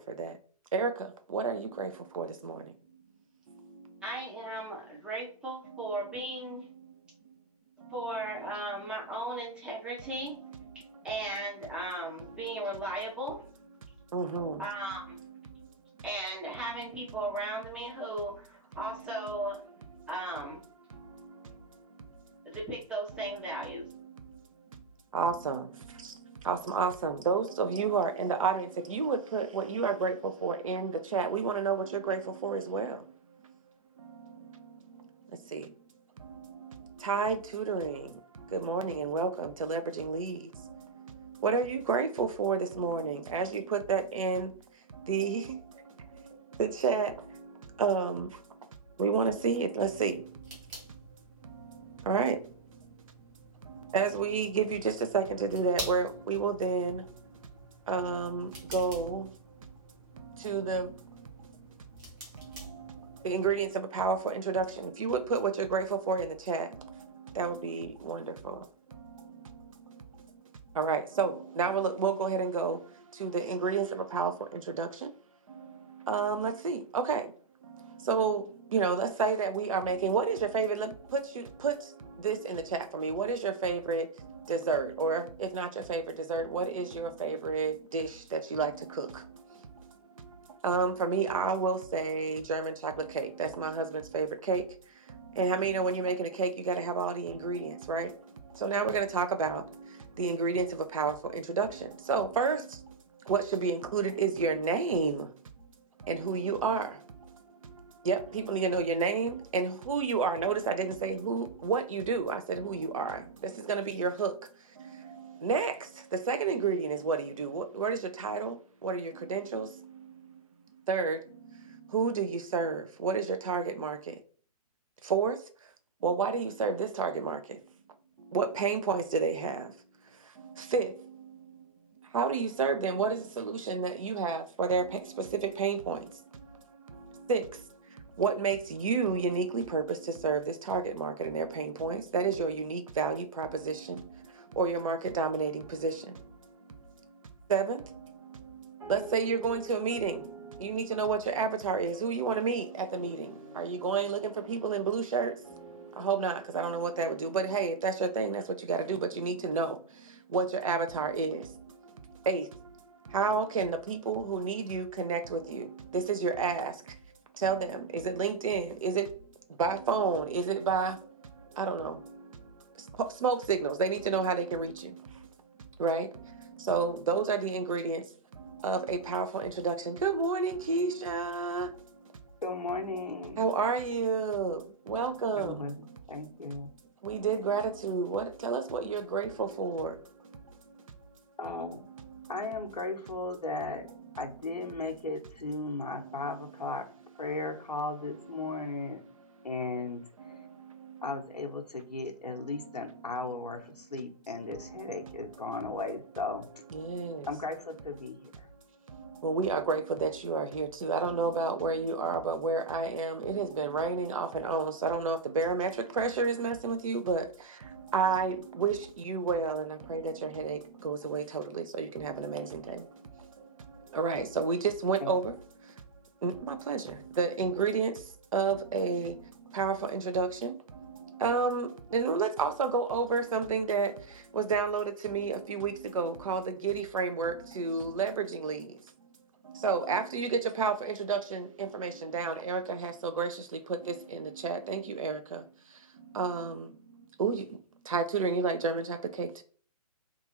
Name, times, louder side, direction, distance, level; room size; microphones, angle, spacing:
voice 1, 1.3-2.6 14.1-14.6 25.1-25.6 26.5-30.2 30.4-33.0 35.5-35.6 37.0-38.1 38.5-40.4 41.4-44.5 45.1-45.6 46.6-47.1 47.8-48.3 49.0-50.2 52.1-52.4 53.9-57.0 57.9-59.3 60.4-60.9 63.2-66.7 67.4-68.5 70.8-72.8 73.2-75.1 76.1-77.2 78.1-78.4 78.7-81.8 82.2-84.1 84.5-86.0 86.3-88.7 89.0-89.1 90.6-94.6 95.4-98.1 98.6-99.6 100.2-100.7 100.9-101.7 102.1-102.6 103.3-105.3 106.1-106.9 108.1-114.3 115.4-115.7 116.1-118.5 118.8-119.7 120.9-121.2 121.9-124.0 125.1-125.4 126.0-127.4 128.3-129.6 130.7-130.9 132.1-134.9 135.2-136.0 137.3-137.4 138.2-140.0 140.2-140.4 140.7-143.8 144.6-145.9 147.5-147.8 148.9-150.2 150.6-153.3 153.6-155.3 156.0-158.4 158.7-159.8 160.3-161.4 162.3-162.4 163.1-165.7 165.9-166.7 167.4-169.1 169.6-171.0 171.6-172.0 173.2-174.7 175.8-176.1 176.7-178.0 178.6-181.7 183.4-184.6 184.9-185.6 187.0-189.9 206.7-207.3 209.2-217.2 217.9-218.8 219.1-220.6 220.8-222.6 223.9-225.3 226.2-226.8 227.2-227.9 228.3-229.1 229.5-230.5 231.2-233.9 234.3-238.6 239.6-243.3 243.9-245.4 246.2-246.6 247.2-247.4 247.9-249.4, right 5 dB, 60° right, 0.5 m, -30 dB
voice 2, 4.0-6.7 7.9-10.3 11.0-13.4 14.6-15.2 16.0-19.6 20.1-20.6 22.5-23.9, right 1 dB, 5° right, 0.5 m, -36 dB
sound 1, 49.9-63.4, right 2 dB, 20° right, 0.9 m, -48 dB
sound 2, 148.8-158.5, right 3 dB, 45° right, 1.1 m, -50 dB
voice 3, 182.4-183.4 185.3-186.7 191.4-191.8 192.3-193.9 194.2-196.8 197.2-199.0 199.4-200.0 201.0-206.5 207.3-208.5 225.0-225.1, left 3 dB, 90° left, 0.7 m, -36 dB
2.6 x 2.4 x 2.8 m
figure-of-eight pair, 135°, 20 cm